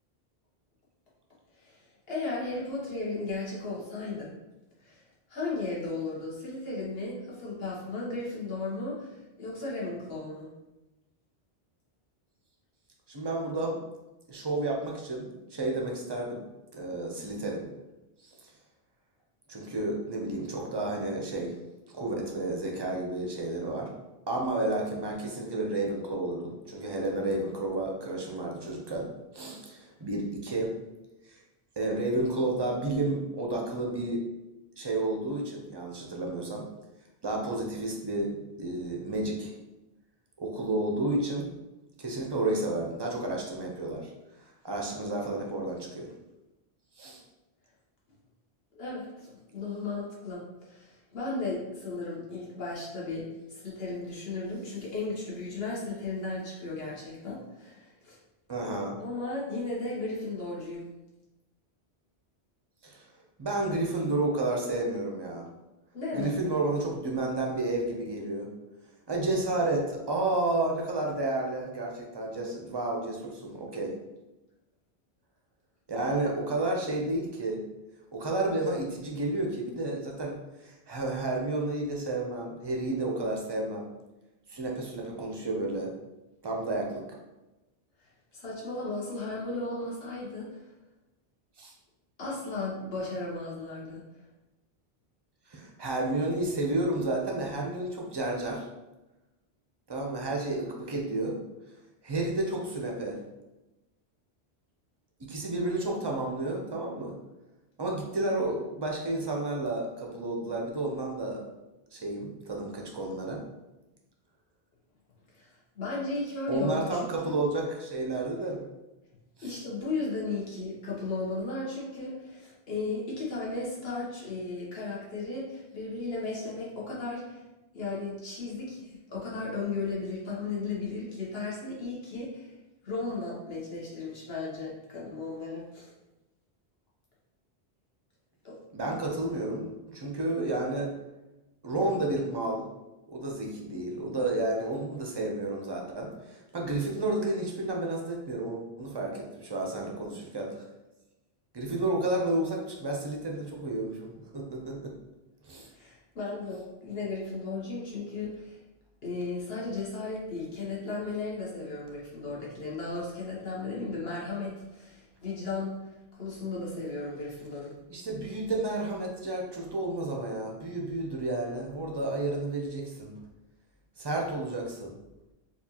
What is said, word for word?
Eğer Harry Potter evreni gerçek olsaydı, hangi evde olurdu? Slytherin mi, Hufflepuff mı, Gryffindor mu, yoksa Ravenclaw mu? Şimdi ben burada şov yapmak için şey demek isterdim. E, Slytherin. Çünkü ne bileyim çok daha hani şey kuvvet ve zeka gibi şeyleri var. Ama ve lakin ben kesinlikle bir Ravenclaw olurdum. Çünkü Helena Ravenclaw'a karşım vardı çocukken. Bir, iki. E, Ravenclaw'da bilim odaklı bir şey olduğu için yanlış hatırlamıyorsam daha pozitivist bir e, magic okulu olduğu için kesinlikle orayı severdim. Daha çok araştırma yapıyorlar. Araştırmalar falan hep oradan çıkıyor. Evet, doğru, mantıklı. Ben de sanırım ilk başta bir Slytherin düşünürdüm. Çünkü en güçlü büyücüler Slytherin'den çıkıyor gerçekten. Aha. Ama yine de Gryffindorcuyum. Ben Gryffindor'u o kadar sevmiyorum ya. Ne? Gryffindor bana çok dümenden bir ev gibi geliyor. Yani cesaret, aa ne kadar değerli gerçekten. Cesur, wow cesursun, okey. Yani o kadar şey değil ki, o kadar bana itici geliyor ki. Bir de zaten Hermione'yi de sevmem, Harry'yi de o kadar sevmem. Sünepe sünepe konuşuyor böyle, tam dayaklık. Saçmalama, asıl Hermione olmasaydı asla başaramazlardı. Hermione'yi seviyorum zaten de Hermione çok carcar. Tamam mı? Her şeyi ık ık ediyor. Harry de çok sünepe. İkisi birbirini çok tamamlıyor, tamam mı? Ama gittiler o başka insanlarla kapılı oldular. Bir de ondan da şeyim, tadım kaçık onlara. Bence ilk öyle Onlar tam olmuş. kapılı olacak şeylerdi de. İşte bu yüzden iyi ki kapılı olmadılar. Çünkü e, iki tane star e, karakteri birbiriyle meşlemek o kadar yani çizdik, o kadar öngörülebilir, tahmin edilebilir ki. Tersine iyi ki Ron'la meşleştirmiş bence kadın onları. Ben katılmıyorum. Çünkü yani Ron da bir mal. O da zeki değil. O da yani onu da sevmiyorum zaten. Ben Gryffindor'dakilerin hiçbirinden ben haz etmiyorum. Bunu fark ettim şu an seninle konuşurken. Gryffindor o kadar bana uzakmış ki ben Slytherin'de çok uyuyormuşum. Ben de yine Gryffindorcuyum çünkü e, sadece cesaret değil, kenetlenmelerini de seviyorum Gryffindor'dakilerin. Daha doğrusu kenetlenme değil de merhamet, vicdan konusunda da seviyorum Gryffindor'u. İşte büyüde merhamet, çurta olmaz ama ya. Büyü büyüdür yani. Orada ayarını vereceksin. Sert olacaksın.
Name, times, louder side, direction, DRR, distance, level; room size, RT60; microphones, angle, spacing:
voice 1, 1.6-4.3 4.8-5.0 5.3-10.5 48.7-58.2 59.0-60.8 65.9-66.4 88.3-90.6 92.2-94.0 115.3-117.4 119.4-127.4 127.7-132.5 132.8-135.9 138.4-138.6 155.7-158.6 159.0-165.7 166.1-167.7, left 3 dB, 65° left, -5 dB, 1.2 m, -35 dB
voice 2, 13.1-13.8 14.3-16.4 16.7-17.7 18.2-18.5 19.5-21.6 21.9-23.9 24.3-29.1 29.3-30.7 31.2-31.4 31.8-34.2 34.8-36.6 37.2-39.5 40.4-41.5 42.0-44.1 44.4-46.1 47.0-47.2 58.5-59.0 62.8-63.1 63.4-65.5 66.1-68.5 69.1-74.0 75.9-77.6 78.1-83.9 84.5-85.9 86.4-87.0 91.6-91.7 95.5-98.6 99.9-101.4 102.0-103.2 105.2-107.2 107.8-111.4 111.9-113.4 116.5-118.6 119.4-119.6 138.7-140.9 141.6-142.7 143.1-150.6 151.5-154.9 155.5-155.7 167.9-173.2 174.0-174.9, right 2 dB, 35° right, 0 dB, 0.4 m, -31 dB
4.3 x 2.4 x 2.8 m, 1.0 s
omnidirectional pair, 1.1 m